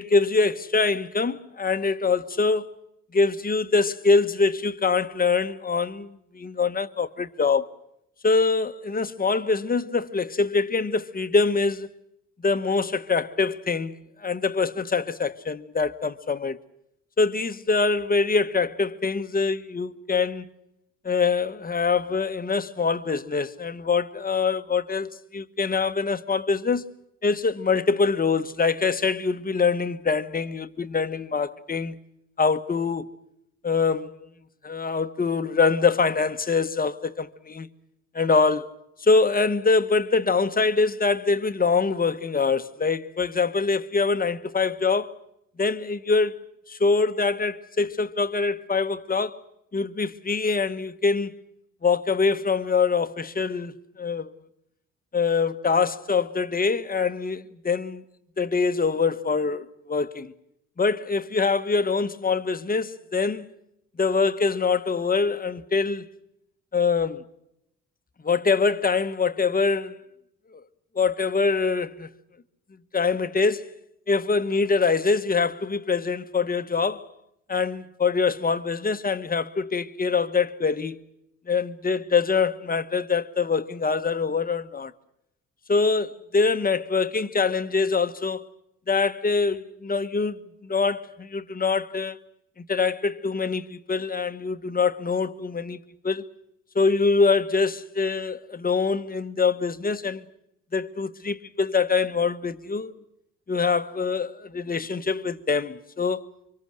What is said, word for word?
gives you extra income, and it also gives you the skills which you can't learn on being on a corporate job. So, in a small business, the flexibility and the freedom is the most attractive thing, and the personal satisfaction that comes from it. So, these are very attractive things uh, you can uh, have uh, in a small business. And what uh, what else you can have in a small business is multiple roles. Like I said, you'll be learning branding, you'll be learning marketing, how to um, how to run the finances of the company and all. So and the but the downside is that there'll be long working hours. Like for example, if you have a nine to five job, then you're sure that at six o'clock or at five o'clock you'll be free and you can walk away from your official uh, uh, tasks of the day, and you, then the day is over for working. But if you have your own small business, then the work is not over until um, whatever time, whatever whatever time it is. If a need arises, you have to be present for your job and for your small business, and you have to take care of that query. And it doesn't matter that the working hours are over or not. So there are networking challenges also, that uh, no you not you do not uh, interact with too many people, and you do not know too many people. So you are just uh, alone in the business, and the two three people that are involved with you, you have uh, a relationship with them. So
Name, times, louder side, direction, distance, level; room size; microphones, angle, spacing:
voice 1, 0.0-2.7 3.1-7.7 8.2-11.9 12.4-16.6 17.2-20.4 21.0-26.9 27.2-32.0 32.4-33.2 33.6-34.2 34.6-37.7 38.1-38.7 39.0-45.1 45.6-46.4 46.7-49.4 49.7-51.4 51.8-54.3 55.1-58.0 58.4-60.3 60.8-63.4 64.0-66.0 66.7-67.2 68.2-70.0 70.5-70.6 70.9-72.1 72.9-73.7 74.1-77.1 77.5-81.0 81.5-84.9 85.7-88.5 88.9-92.2 92.6-95.8 96.0-96.2 96.7-100.2 100.7-102.9 103.5-106.2, left 4 dB, 30° left, 1.4 m, -24 dB
25.0 x 24.5 x 6.4 m
cardioid pair, 90°, 30 cm